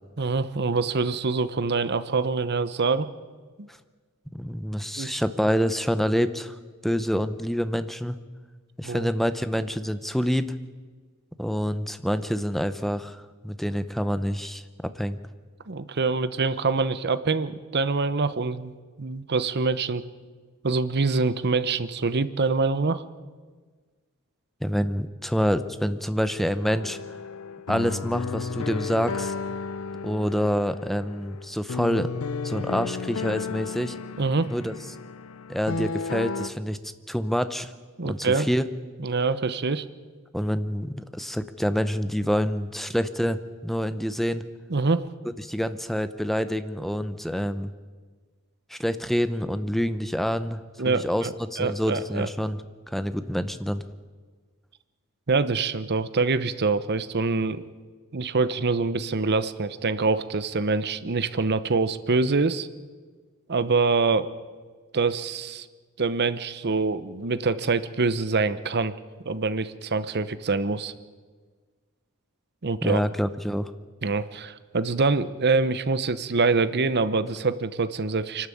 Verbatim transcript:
Mhm. Und was würdest du so von deinen Erfahrungen her sagen? Das- Ich habe beides schon erlebt, böse und liebe Menschen. Ich finde, manche Menschen sind zu lieb und manche sind einfach, mit denen kann man nicht abhängen. Okay, und mit wem kann man nicht abhängen, deiner Meinung nach? Und was für Menschen, also wie sind Menschen zu lieb, deiner Meinung nach? Ja, wenn zum, wenn zum Beispiel ein Mensch alles macht, was du dem sagst, oder ähm, so voll so ein Arschkriecher ist mäßig, nur Mhm. dass er dir gefällt, das finde ich too much und zu Okay. viel. Ja, verstehe ich. Und wenn es gibt ja Menschen, die wollen das Schlechte nur in dir sehen, Mhm. würde dich die ganze Zeit beleidigen und ähm, schlecht reden und lügen dich an, tun Ja, dich ja, ausnutzen und ja, so, das ja, sind ja ja. schon keine guten Menschen dann. Ja, das stimmt auch. Da gebe ich dir auch recht. Und ich wollte dich nur so ein bisschen belasten. Ich denke auch, dass der Mensch nicht von Natur aus böse ist, aber dass der Mensch so mit der Zeit böse sein kann, aber nicht zwangsläufig sein muss. Und ja, Ja, glaube ich auch. ja. Also dann, ähm, ich muss jetzt leider gehen, aber das hat mir trotzdem sehr viel Spaß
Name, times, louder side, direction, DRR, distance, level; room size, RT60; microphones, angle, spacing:
voice 1, 0.2-3.1 3.6-3.7 5.0-5.2 8.8-9.1 15.7-18.7 19.0-20.0 20.6-23.0 34.2-34.5 38.0-38.5 39.0-39.8 44.7-45.1 50.8-52.3 55.3-57.6 58.1-62.7 63.5-64.3 64.9-65.7 66.0-68.9 69.2-70.9 72.6-73.0 74.0-78.5, right 4 dB, 50° right, 14 dB, 0.9 m, -25 dB
voice 2, 4.3-6.5 6.8-8.2 8.8-10.5 11.4-14.6 14.9-15.2 24.6-27.0 27.7-29.3 30.0-32.1 32.4-34.0 34.5-34.7 35.5-36.8 37.1-37.7 38.0-38.6 40.3-44.4 45.4-47.7 48.7-52.6 52.9-53.8 72.8-73.7, equal, ahead, 12 dB, 0.8 m, -27 dB
sound 1, 26.6-36.5, left 4 dB, 75° left, 0.7 m, -33 dB
25.0 x 12.5 x 8.6 m, 1.5 s
head